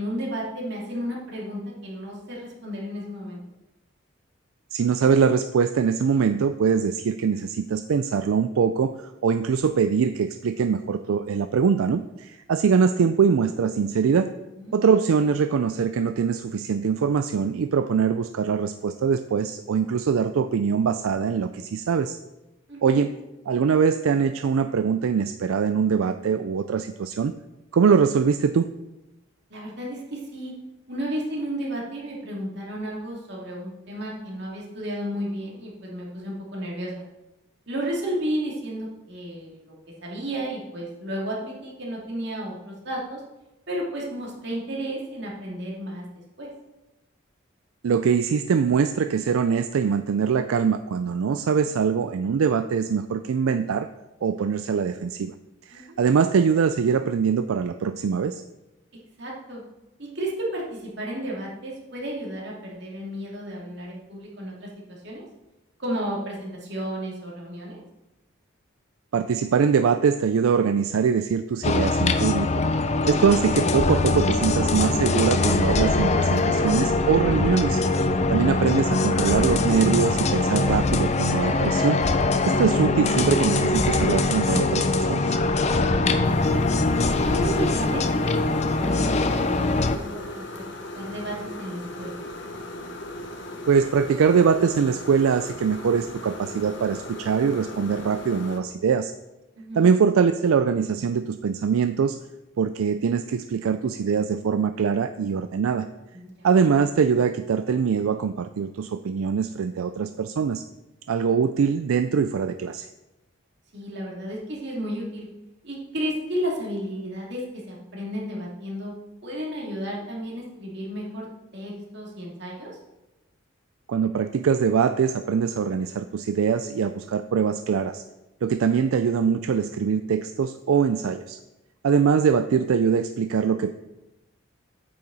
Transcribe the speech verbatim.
En un debate me hacen una pregunta que no sé responder en ese momento. Si no sabes la respuesta en ese momento, puedes decir que necesitas pensarlo un poco o incluso pedir que expliquen mejor to- eh, la pregunta, ¿no? Así ganas tiempo y muestras sinceridad. Otra opción es reconocer que no tienes suficiente información y proponer buscar la respuesta después o incluso dar tu opinión basada en lo que sí sabes. Ujú. Oye, ¿alguna vez te han hecho una pregunta inesperada en un debate u otra situación? ¿Cómo lo resolviste tú? La verdad es que sí. Una vez en un debate me preguntaron algo sobre un tema que no había estudiado muy bien y pues me puse un poco nerviosa. Lo resolví diciendo que lo que sabía y pues luego admití que no tenía otros datos, pero pues mostré interés en aprender más después. Lo que hiciste muestra que ser honesta y mantener la calma cuando no sabes algo en un debate es mejor que inventar o ponerse a la defensiva. Ujú. Además, te ayuda a seguir aprendiendo para la próxima vez. Exacto. ¿Y crees que participar en debates puede ayudar a perder el miedo de hablar en público en otras situaciones, como presentaciones o reuniones? Participar en debates te ayuda a organizar y decir tus ideas en público. Esto hace que poco a poco te sientas más segura cuando hablas en presentaciones o reuniones. También aprendes a controlar los nervios y pensar rápido sin la presión. Esto es útil siempre que necesites hablar frente a otras personas. ¿Hay algún consejo sencillo para hacerlo al practicar debates en la escuela? Pues practicar debates en la escuela hace que mejores tu capacidad para escuchar y responder rápido a nuevas ideas. Ujú. También fortalece la organización de tus pensamientos porque tienes que explicar tus ideas de forma clara y ordenada. Ya. Además, te ayuda a quitarte el miedo a compartir tus opiniones frente a otras personas, algo útil dentro y fuera de clase. Sí, la verdad es que sí es muy útil. ¿Y crees que las habilidades que se aprenden debatiendo pueden ayudar también a escribir mejor textos y ensayos? Cuando practicas debates, aprendes a organizar tus ideas y a buscar pruebas claras, lo que también te ayuda mucho al escribir textos o ensayos. Además, debatir te ayuda a explicar lo que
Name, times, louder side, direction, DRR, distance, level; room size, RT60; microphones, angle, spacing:
voice 1, 0.0-3.4 14.6-15.2 22.7-23.0 29.5-30.5 30.9-37.0 37.7-39.7 40.0-43.2 43.7-46.0 46.4-46.5 55.7-56.0 59.2-59.6 60.0-65.2 65.8-67.8 78.5-78.7 85.9-86.6 87.1-90.6 90.9-92.2 99.6-99.9 106.1-106.7 113.7-115.3 115.6-118.9 119.2-121.3 121.5-122.7, equal, 55° right, -3 dB, 2.6 m, -33 dB
voice 2, 4.7-14.3 14.7-22.2 22.8-23.1 23.5-27.3 27.7-28.7 47.8-53.9 54.2-55.3 55.6-58.4 69.1-72.5 73.1-77.9 78.3-82.0 82.5-85.4 93.7-99.1 99.8-102.2 102.6-105.9 106.4-110.6 111.1-112.9 123.9-128.0 128.4-131.4 131.8-133.7, right 6 dB, 80° right, 10 dB, 0.4 m, -23 dB
sound 1, 71.6-90.0, left 3 dB, 30° left, 0.5 m, -22 dB
sound 2, 86.2-98.6, left 1 dB, 60° left, 1.1 m, -38 dB
8.7 x 8.4 x 4.0 m, 0.98 s
head